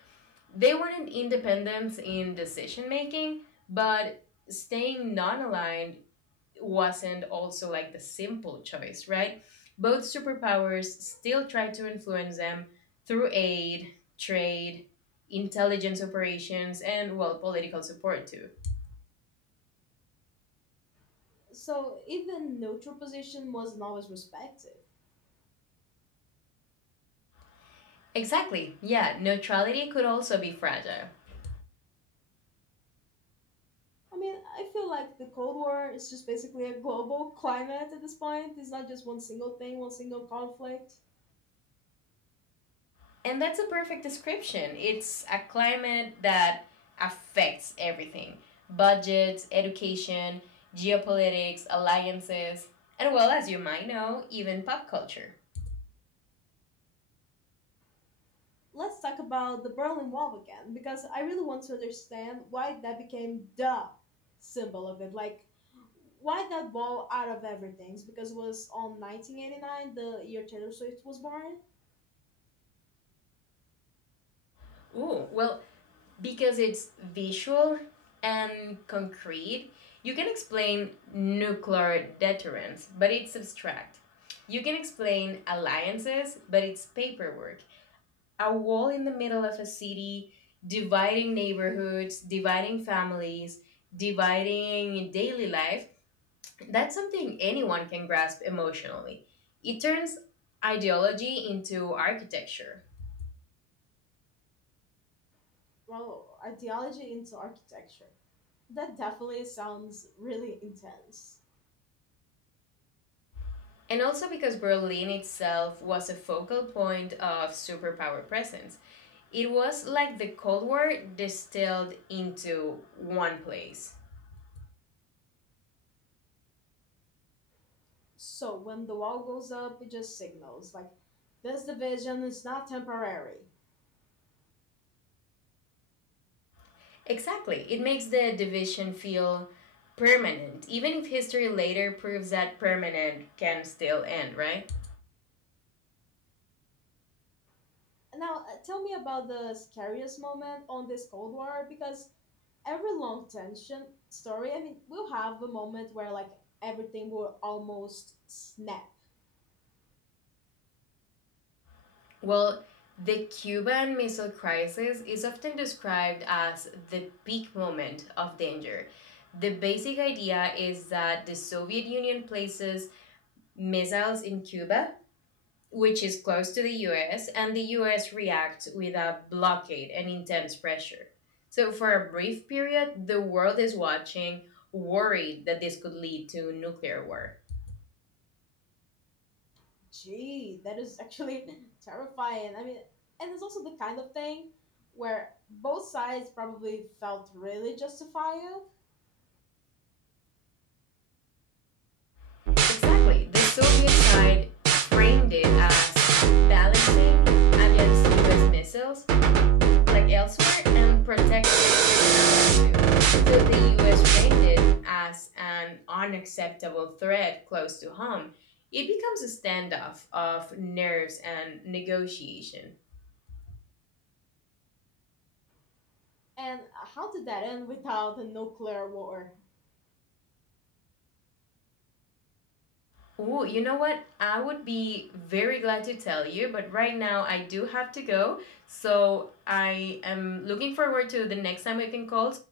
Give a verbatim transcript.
They wanted independence in decision making, but staying non-aligned wasn't also like the simple choice, right? Both superpowers still tried to influence them through aid, trade, intelligence operations, and, well, political support too. So even neutral position wasn't always respected. Exactly. Yeah, neutrality could also be fragile. I mean, I feel like the Cold War is just basically a global climate at this point. It's not just one single thing, one single conflict. And that's a perfect description. It's a climate that affects everything: budgets, education, geopolitics, alliances, and, well, as you might know, even pop culture. Let's talk about the Berlin Wall again, because I really want to understand why that became the symbol of it. Like, why that wall out of everything? It's because it was on nineteen eighty-nine, the year Taylor Swift was born. Ooh, well, because it's visual and concrete, you can explain nuclear deterrence, but it's abstract. You can explain alliances, but it's paperwork. A wall in the middle of a city, dividing neighborhoods, dividing families, dividing daily life, that's something anyone can grasp emotionally. It turns ideology into architecture. Well, ideology into architecture. That definitely sounds really intense. And also because Berlin itself was a focal point of superpower presence. It was like the Cold War distilled into one place. So when the wall goes up, it just signals like this division is not temporary. Exactly. It makes the division feel permanent, even if history later proves that permanent can still end, right? Now, uh, tell me about the scariest moment on this Cold War because every long tension story, I mean, we'll have a moment where like everything will almost snap. Well, the Cuban Missile Crisis is often described as the peak moment of danger. The basic idea is that the Soviet Union places missiles in Cuba, which is close to the U S, and the U S reacts with a blockade and intense pressure. So, for a brief period, the world is watching, worried that this could lead to nuclear war. Gee, that is actually terrifying. I mean, and it's also the kind of thing where both sides probably felt really justified. Exactly. The Soviet side framed it as balancing against U S missiles, like elsewhere, and protecting too. So the U S framed it as an unacceptable threat close to home. It becomes a standoff of nerves and negotiation. And how did that end without a nuclear war? Ooh, you know what? I would be very glad to tell you, but right now I do have to go. So I am looking forward to the next time we can call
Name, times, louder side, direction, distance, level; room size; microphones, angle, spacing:
voice 1, 0.5-3.4 3.7-4.1 4.5-6.0 6.6-12.6 13.1-13.9 14.2-14.8 15.3-18.7 28.1-31.4 43.2-46.6 47.0-48.3 48.7-50.4 50.7-52.7 53.0-55.3 74.9-75.6 76.2-77.8 78.2-83.9 84.3-87.8 88.4-90.2 90.6-93.5 93.9-95.8 96.6-99.2 99.6-100.1 100.6-102.8 113.9-123.9 136.8-139.5 140.0-144.8 162.2-162.6 163.0-173.1 173.6-174.9 175.7-181.0 181.5-184.4 184.7-187.3 202.7-204.5 204.7-206.1 206.4-209.0 209.9-212.8 213.3-218.3 218.7-222.7 233.2-242.4, left 6 dB, 50° left, 0.7 m, -30 dB
voice 2, 21.5-24.8 34.1-40.8 58.7-63.9 64.4-65.3 65.7-65.9 66.2-71.6 105.9-108.0 108.7-111.3 128.2-130.9 131.4-133.5 148.1-152.0 152.6-153.9 154.1-156.3 156.6-158.0 158.3-158.8 189.9-192.8 193.2-194.4 195.0-198.6 226.4-229.3, left 2 dB, ahead, 0.5 m, -37 dB
sound 1, 202.5-208.6 209.1-214.8, right 9 dB, 70° right, 0.5 m, -19 dB
2.8 x 2.2 x 2.8 m
figure-of-eight pair, 60°, 40 cm